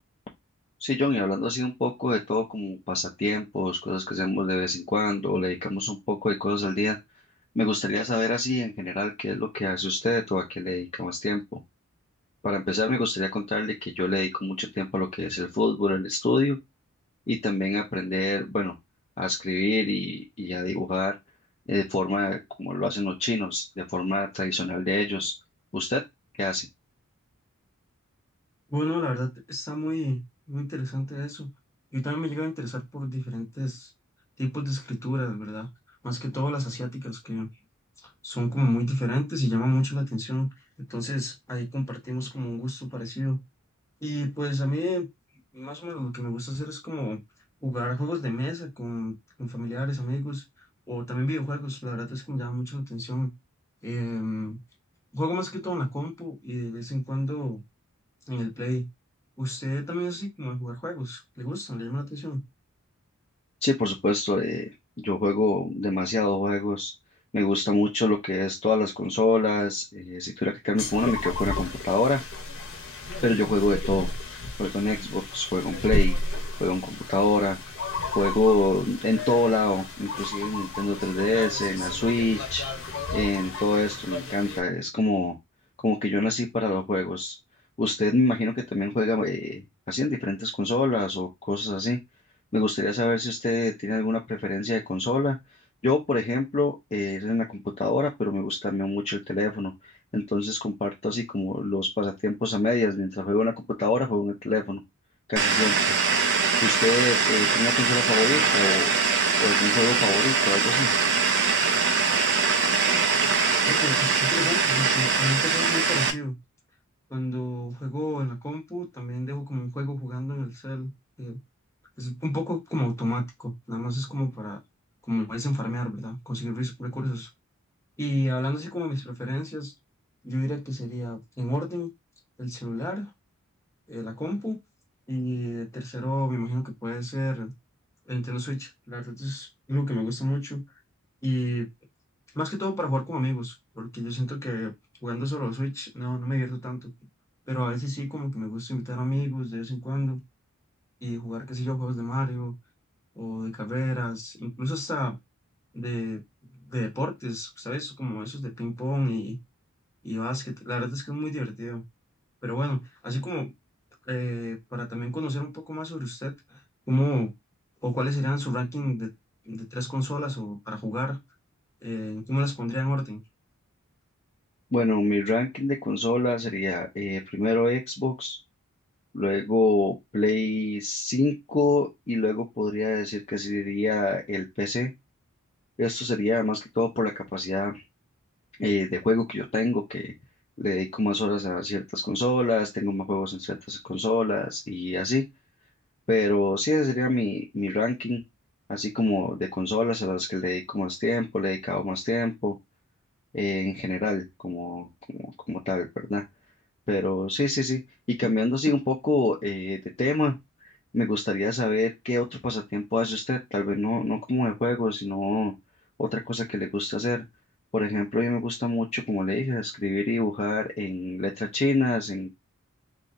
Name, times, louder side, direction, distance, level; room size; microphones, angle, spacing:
voice 1, 0.8-7.0 7.6-11.6 12.4-16.6 17.3-18.7 19.2-21.1 21.7-25.3 25.7-26.0 26.4-26.7 63.6-64.7 65.0-66.9 67.3-72.2 73.2-74.1 74.6-76.2 76.6-77.6 78.2-82.6 83.1-85.3 85.8-87.3 87.8-92.0 92.5-95.4 95.8-104.8 105.3-105.7 106.6-108.9 109.4-110.9 174.7-178.4 179.1-184.9 185.8-187.8 188.6-190.1 190.6-195.2 196.1-198.2 198.7-202.5 203.3-206.2 206.9-207.8 208.1-210.4 210.9-215.5 216.0-217.2 217.7-222.3, left 2 dB, 30° left, 0.5 m, -26 dB
voice 2, 28.7-31.5 31.9-33.9 34.4-35.7 36.0-37.5 38.0-40.5 40.9-43.4 44.0-45.1 45.5-47.2 47.6-50.4 50.9-53.3 53.8-54.6 55.1-57.6 58.3-58.9 59.4-62.4 113.6-116.4 117.1-120.9 121.2-121.4 122.0-124.6 125.1-127.3 128.0-129.7 130.2-131.9 132.4-133.1 133.9-134.6 135.1-137.5 138.1-140.6 141.2-141.7 142.3-144.7 145.0-146.9 147.5-150.2 151.0-152.5 153.2-155.2 155.7-156.2 156.7-159.4 160.0-161.8 162.4-163.5 164.1-166.6 166.9-167.3 167.8-169.1 169.4-171.2 171.8-173.2, equal, 15° left, 1.0 m, -30 dB
sound 1, 70.7-84.6, left 2 dB, 65° left, 0.9 m, -32 dB
sound 2, 105.4-116.1, right 5 dB, 55° right, 0.7 m, -22 dB
3.9 x 3.1 x 2.6 m
head